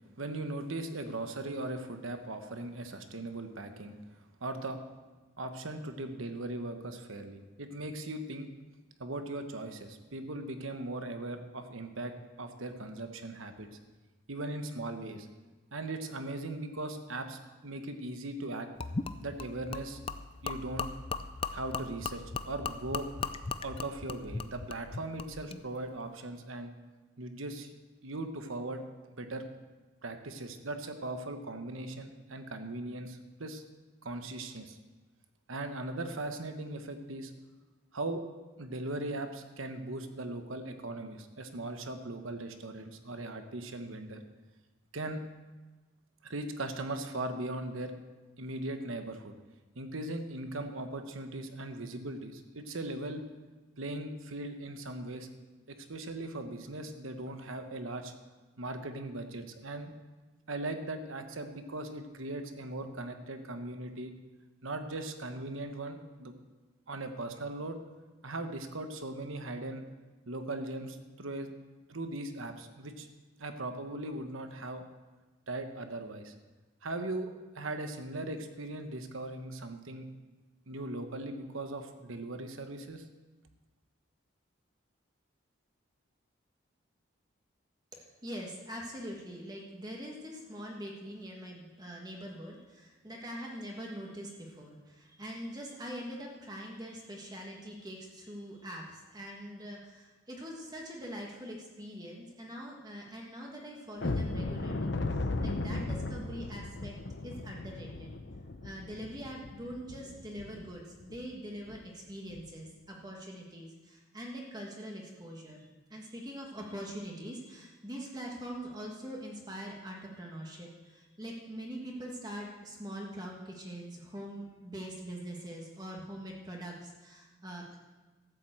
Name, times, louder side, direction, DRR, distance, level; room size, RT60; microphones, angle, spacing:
voice 1, 0.2-4.0 4.4-4.8 5.4-8.5 9.0-13.7 14.3-15.3 15.7-18.7 19.2-20.0 20.4-20.9 21.5-23.1 23.6-26.7 27.2-27.7 28.0-28.8 29.1-29.5 30.0-33.6 34.0-34.8 35.5-37.3 37.9-38.2 38.6-44.2 44.9-45.2 46.2-47.9 48.4-49.3 49.7-53.2 53.8-55.3 55.7-58.1 58.6-59.9 60.5-64.1 64.6-66.3 66.9-67.8 68.2-69.8 70.3-71.5 71.9-73.1 73.4-74.8 75.5-76.3 76.8-80.1 80.7-83.0, right 2 dB, 85° right, 7 dB, 1.2 m, -39 dB
Gurgling / Liquid, 18.8-25.6, left 4 dB, 25° left, 0.4 m, -38 dB
voice 2, 87.9-106.9 107.2-108.1 108.6-127.8, equal, 20° right, -1 dB, 1.6 m, -43 dB
sound 1, 104.0-110.7 111.1-111.2 111.7-111.8 112.3-112.5, left 2 dB, 60° left, 0.7 m, -36 dB
13.0 x 7.4 x 7.9 m, 1.2 s
head